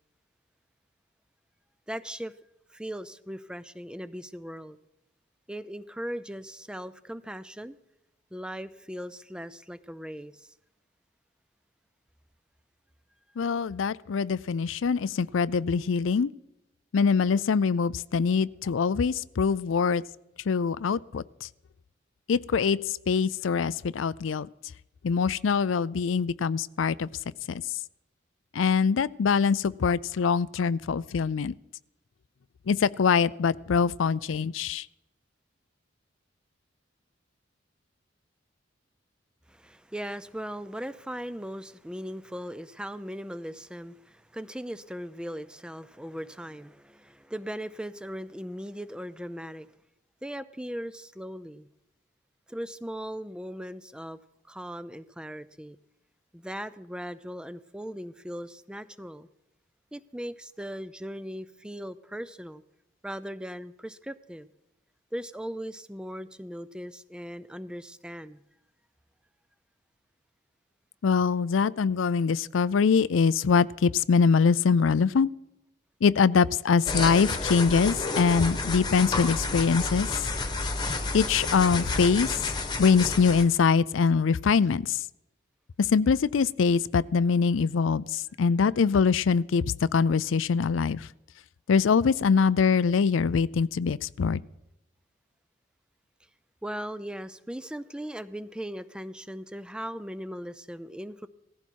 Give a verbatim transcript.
That shift feels refreshing in a busy world. It encourages self compassion. Life feels less like a race. Well, that redefinition is incredibly healing. Minimalism removes the need to always prove worth through output. It creates space to rest without guilt. Emotional well being becomes part of success. And that balance supports long term fulfillment. It's a quiet but profound change. Yes, well, what I find most meaningful is how minimalism continues to reveal itself over time. The benefits aren't immediate or dramatic, they appear slowly, through small moments of calm and clarity. That gradual unfolding feels natural. It makes the journey feel personal rather than prescriptive. There's always more to notice and understand. Well, that ongoing discovery is what keeps minimalism relevant. It adapts as life changes and deepens with experiences. Each uh, phase brings new insights and refinements. The simplicity stays, but the meaning evolves, and that evolution keeps the conversation alive. There's always another layer waiting to be explored. Well, yes, recently I've been paying attention to how minimalism influences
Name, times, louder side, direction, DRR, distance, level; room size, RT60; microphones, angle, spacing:
voice 1, 1.9-2.3 2.7-4.8 5.5-7.8 8.3-10.5 39.5-49.7 50.2-51.7 52.5-54.2 54.5-55.8 56.3-59.3 59.9-62.6 63.0-64.5 65.1-68.4 96.6-101.3, equal, 5° right, 14 dB, 0.5 m, -38 dB
voice 2, 13.4-16.3 16.9-20.0 20.5-21.5 22.3-24.5 25.0-27.1 27.5-27.6 28.5-31.5 32.7-34.9 71.0-75.3 76.0-80.3 81.1-82.4 82.8-85.0 85.8-91.1 91.7-94.4, left 5 dB, 85° left, 19 dB, 0.4 m, -23 dB
sound 1, 76.9-83.4, left 3 dB, 20° left, 1.2 m, -30 dB
18.0 x 15.0 x 4.6 m, 0.87 s
head